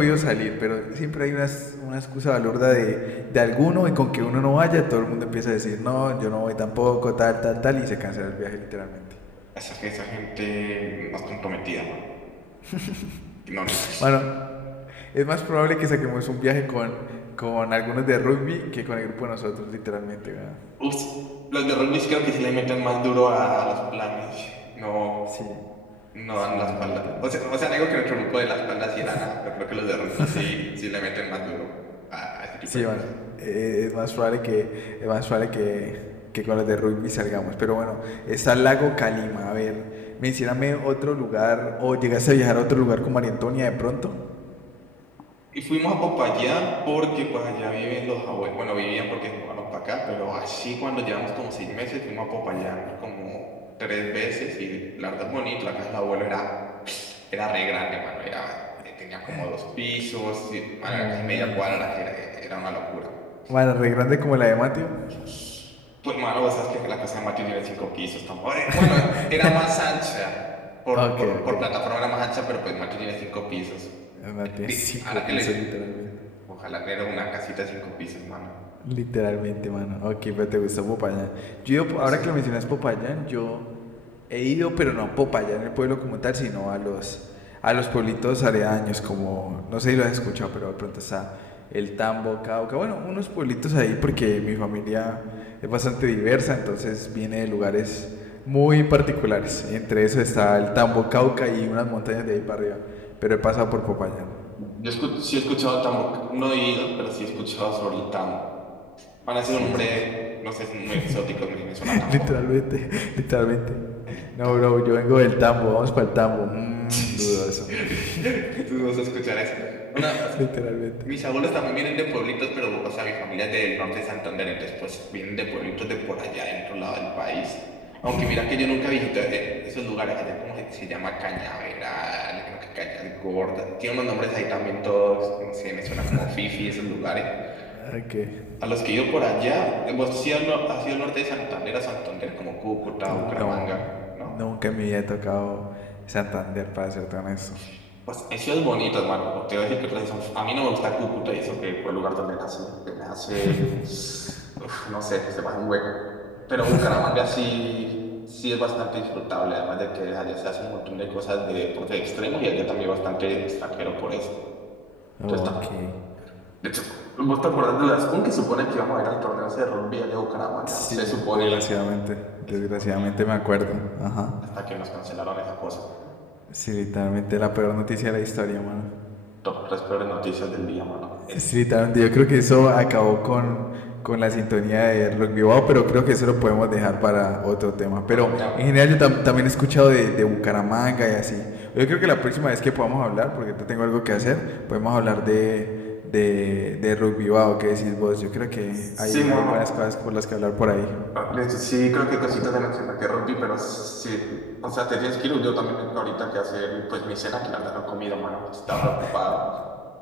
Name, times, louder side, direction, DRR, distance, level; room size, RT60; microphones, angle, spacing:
voice 1, 0.0-9.0 12.6-13.2 13.7-14.3 14.9-20.6 25.4-25.6 26.5-26.9 29.1-29.2 30.1-30.5 32.7-33.1 33.4-36.0 36.3-44.2 59.2-59.5 60.9-61.6 63.5-65.0 68.7-69.5 70.9-71.6 74.2-76.1 78.8-83.6 84.3-87.2 87.5-104.3 109.6-109.7 110.9-111.2 111.8-118.2 120.0-120.9 128.1-128.4 135.9-136.3 137.7-138.4 143.1-143.7 144.2-147.6 153.3-153.7 154.2-154.5 156.6-156.9 165.2-165.9 170.7-172.2 172.5-174.3 176.5-178.9 181.3-188.3 188.6-201.0 208.7-208.9, left 5 dB, 30° left, 9 dB, 0.9 m, -23 dB
voice 2, 9.5-12.0 13.5-14.1 20.8-21.0 21.5-25.2 26.1-31.7 32.1-33.0 45.5-53.4 53.8-56.4 56.9-58.6 58.8-63.1 63.5-63.6 65.3-65.7 66.0-69.0 69.3-70.5 70.9-71.0 71.5-73.9 74.6-74.8 75.0-75.5 76.5-78.5 82.0-82.2 104.6-106.1 106.3-108.4 109.2-110.0 110.4-112.3 114.1-114.6 116.9-120.2 121.0-127.6 128.0-137.8 138.6-143.8 144.1-144.3 147.5-147.8 148.1-153.6 153.8-155.9 156.5-158.0 158.3-164.3 165.3-165.5 166.7-166.8 167.2-171.6 172.5-173.1 174.5-175.8 179.4-181.4 188.1-188.5 199.0-199.5 201.1-208.4 208.7-209.7, right 1 dB, 10° left, -4 dB, 2.3 m, -26 dB
15.5 x 14.0 x 2.8 m, 2.2 s
supercardioid pair, 120°, 6 cm